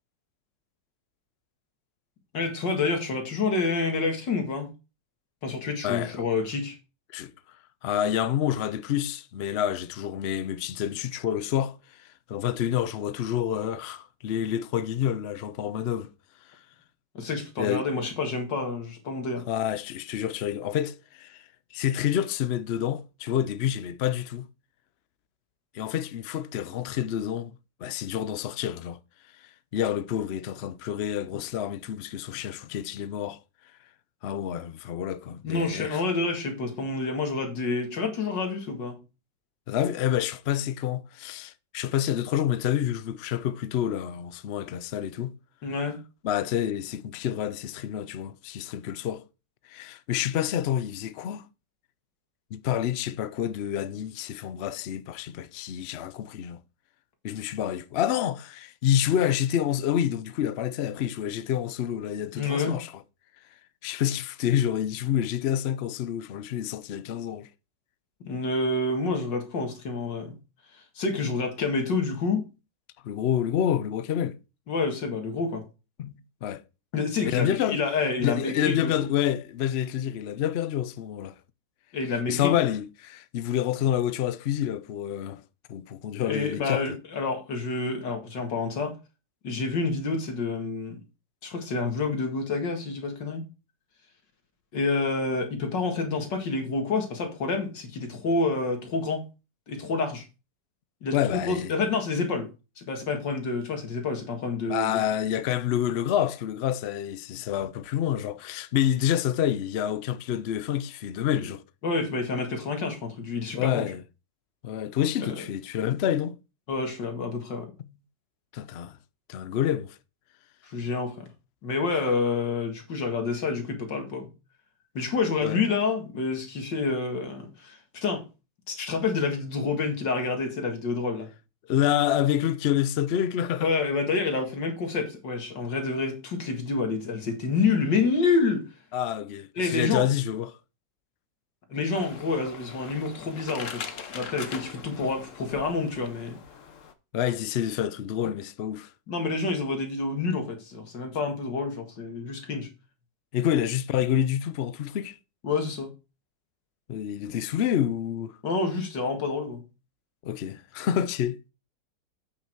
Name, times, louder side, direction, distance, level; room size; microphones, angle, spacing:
voice 1, 2.3-4.7 5.4-6.8 17.1-19.4 35.4-39.0 45.6-46.0 62.3-62.8 68.2-70.4 70.7-72.5 74.7-75.6 76.9-79.1 81.9-82.5 86.2-89.0 89.4-91.0 91.4-93.4 94.7-99.2 99.7-100.2 101.0-102.5 102.8-104.9 111.4-111.5 111.8-113.9 115.2-115.3 116.7-117.7 120.6-121.3 121.6-124.3 124.9-128.2 128.7-131.3 133.6-138.7 139.6-140.1 141.7-146.4 149.1-152.7 155.4-155.9 158.4-159.7, left 4 dB, 90° left, 2.6 m, -28 dB
voice 2, 7.8-16.1 17.6-17.9 19.5-21.5 21.7-24.5 25.7-29.0 29.7-33.4 34.2-36.0 39.7-45.3 46.2-49.2 49.7-51.4 52.5-56.6 57.2-62.9 63.8-67.5 73.0-74.4 76.0-76.6 77.3-77.8 78.2-81.3 82.3-85.4 85.7-86.8 101.1-101.7 104.7-111.6 113.5-114.0 114.6-116.4 118.5-119.0 119.3-120.0 121.9-122.1 125.4-125.6 131.7-133.7 138.9-140.6 147.1-148.9 153.3-155.2 156.9-158.4 160.2-161.4, left 10 dB, 70° left, 0.6 m, -28 dB
sound 1, 141.9-146.9, left 7 dB, 55° left, 1.1 m, -41 dB
8.6 x 5.9 x 4.6 m
omnidirectional pair, 1.9 m